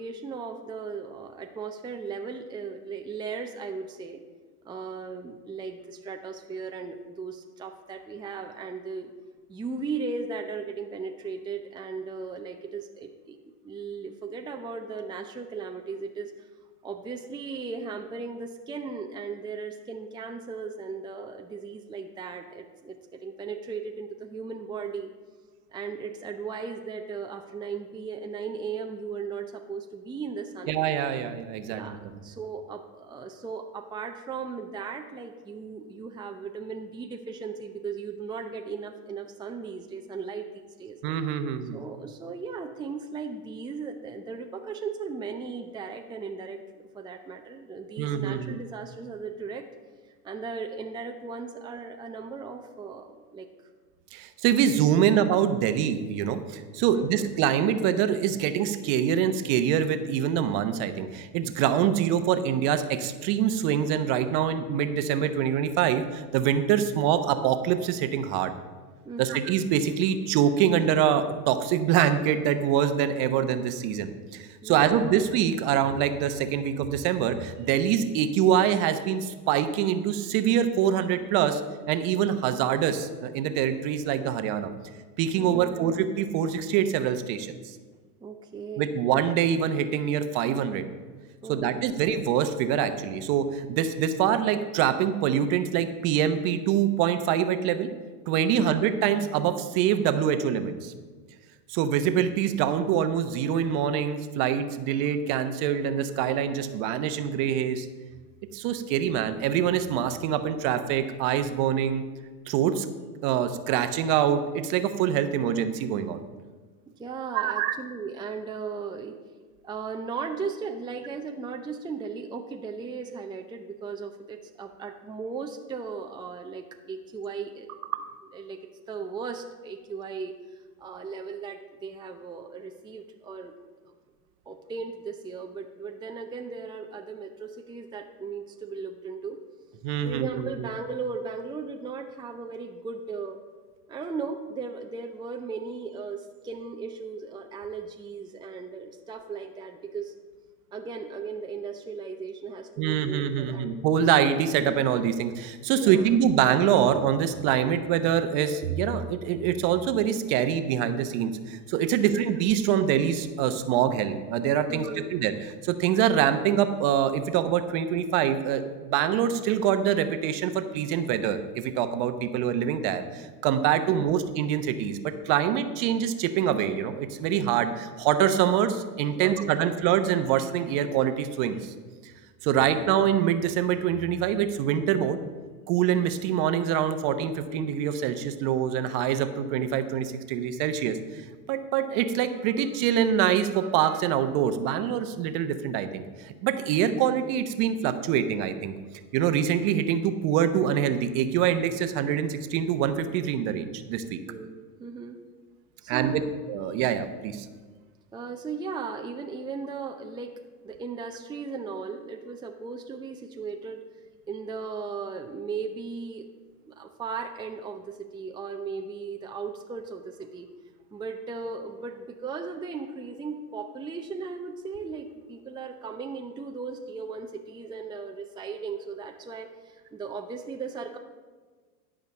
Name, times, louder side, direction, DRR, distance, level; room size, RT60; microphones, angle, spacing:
voice 1, 0.0-4.2 4.6-9.1 9.5-16.5 16.8-25.1 25.7-30.8 31.6-41.0 41.7-49.6 50.0-53.5 55.0-55.1 56.9-57.3 69.0-69.4 74.6-75.1 85.3-86.0 88.2-88.9 91.4-91.9 98.5-98.8 116.9-119.2 119.6-127.7 128.3-128.6 128.9-133.5 134.5-139.4 140.0-143.4 143.9-150.1 150.7-153.7 155.7-156.1 161.9-162.3 164.7-165.2 179.2-179.8 204.3-205.2 205.8-206.4 208.1-210.3 210.6-213.8 214.3-216.3 216.6-220.5 220.9-231.0, right 5 dB, 10° right, 4 dB, 0.6 m, -37 dB
voice 2, 30.7-32.0 41.0-41.8 48.0-48.6 54.1-68.5 69.2-81.6 81.9-84.7 85.2-87.8 88.8-90.8 91.5-97.9 98.3-100.9 101.7-107.9 108.5-112.0 112.5-112.9 113.2-116.2 117.3-117.7 127.9-128.0 139.8-140.7 152.8-175.0 175.2-181.7 182.4-185.2 185.7-191.0 191.5-198.7 199.1-204.2 205.9-206.2 206.5-207.5, right 9 dB, 50° right, 9 dB, 1.0 m, -25 dB
11.0 x 5.1 x 7.0 m, 1.4 s
hypercardioid pair, 105°, 48 cm